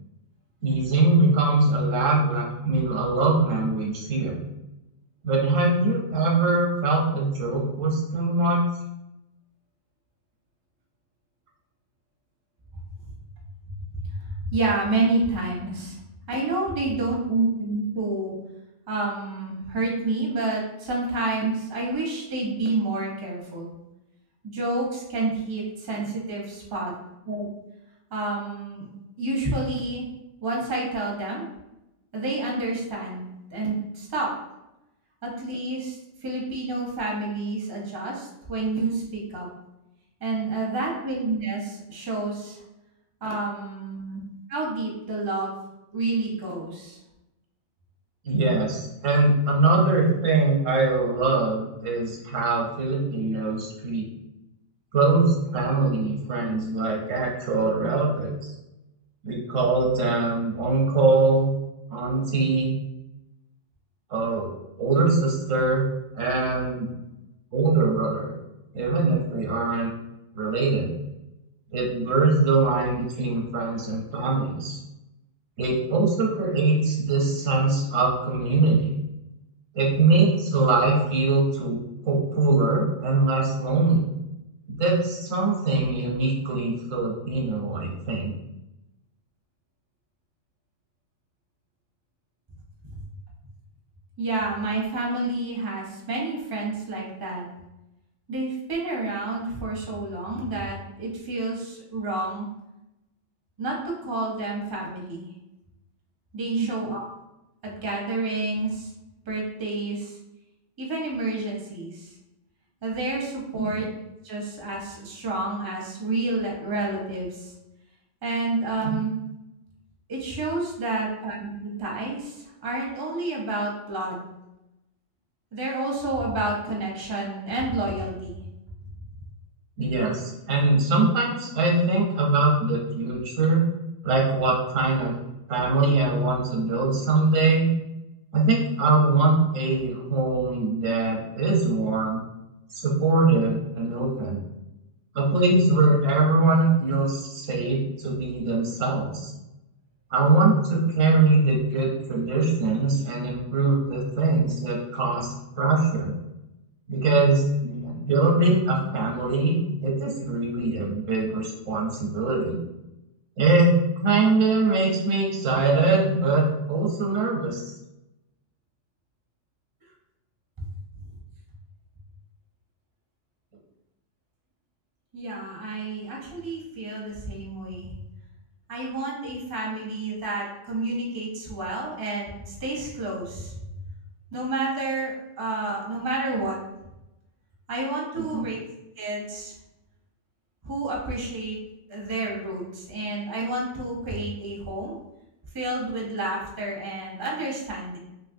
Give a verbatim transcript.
Kneezing becomes a love, la- I mean, a love language here. But have you ever felt a joke was too much? Yeah, many times. I know they don't mean to um hurt me, but sometimes I wish they'd be more careful. Jokes can hit sensitive spots, but um usually once I tell them, they understand and stop. At least Filipino families adjust when you speak up, and uh, that willingness shows um how deep the love really goes. Yes, and another thing I love is how Filipinos treat close family friends like actual relatives. We call them uncle, auntie, uh, older sister, and older brother, even if they aren't related. It blurs the line between friends and families. It also creates this sense of community. It makes life feel too fu- fuller and less lonely. That's something uniquely Filipino, I think. Yeah, my family has many friends like that. They've been around for so long that it feels wrong not to call them family. They show up at gatherings, birthdays, even emergencies. Their support is just as strong as real le- relatives. And um, it shows that family ties aren't only about blood, they're also about connection and loyalty. Yes, and sometimes I think about the future, like what kind of family I want to build someday. I think I want a home that is warm, supportive, and open. A place where everyone feels safe to be themselves. I want to carry the good traditions and improve the things that cause pressure. Because building a family, it is really a big responsibility. It kind of makes me excited, but also nervous. Yeah, I actually feel the same way. I want a family that communicates well and stays close, no matter uh no matter what. I want to Mhm. raise kids who appreciate their roots, and I want to create a home filled with laughter and understanding.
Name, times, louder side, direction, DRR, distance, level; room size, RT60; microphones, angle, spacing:
voice 1, 0.6-4.4 5.2-8.6 48.2-54.1 54.9-58.3 59.2-61.5 61.9-62.7 64.1-64.5 64.8-65.9 66.2-66.9 67.5-68.3 68.7-69.9 70.3-70.9 71.7-74.8 75.6-78.9 79.7-84.1 84.7-88.3 106.5-107.0 113.5-113.8 118.8-119.0 129.8-133.6 134.0-135.1 135.5-137.7 138.3-142.2 142.7-144.4 145.1-149.3 150.1-155.3 155.6-156.1 156.9-162.6 163.4-163.7 164.0-167.6 188.2-188.5, right 3 dB, 80° right, -1 dB, 1.1 m, -22 dB
voice 2, 14.3-16.0 16.3-18.3 18.9-23.7 24.4-26.9 27.3-27.5 28.1-28.9 29.2-30.1 30.4-31.5 32.1-34.3 35.2-39.5 40.2-42.6 43.2-44.2 44.5-45.5 45.9-47.0 92.8-92.9 94.2-97.5 98.3-102.5 103.6-105.3 106.3-107.0 107.6-108.9 109.2-110.2 110.8-112.1 112.8-113.9 114.2-117.5 118.2-119.1 120.1-124.3 125.5-128.4 175.1-177.9 178.7-183.6 184.3-186.6 187.7-188.6 189.0-189.5 190.6-191.6 191.9-195.0 195.5-198.0, right 2 dB, 25° right, -2 dB, 0.5 m, -29 dB
2.9 x 2.9 x 2.5 m, 0.91 s
omnidirectional pair, 1.3 m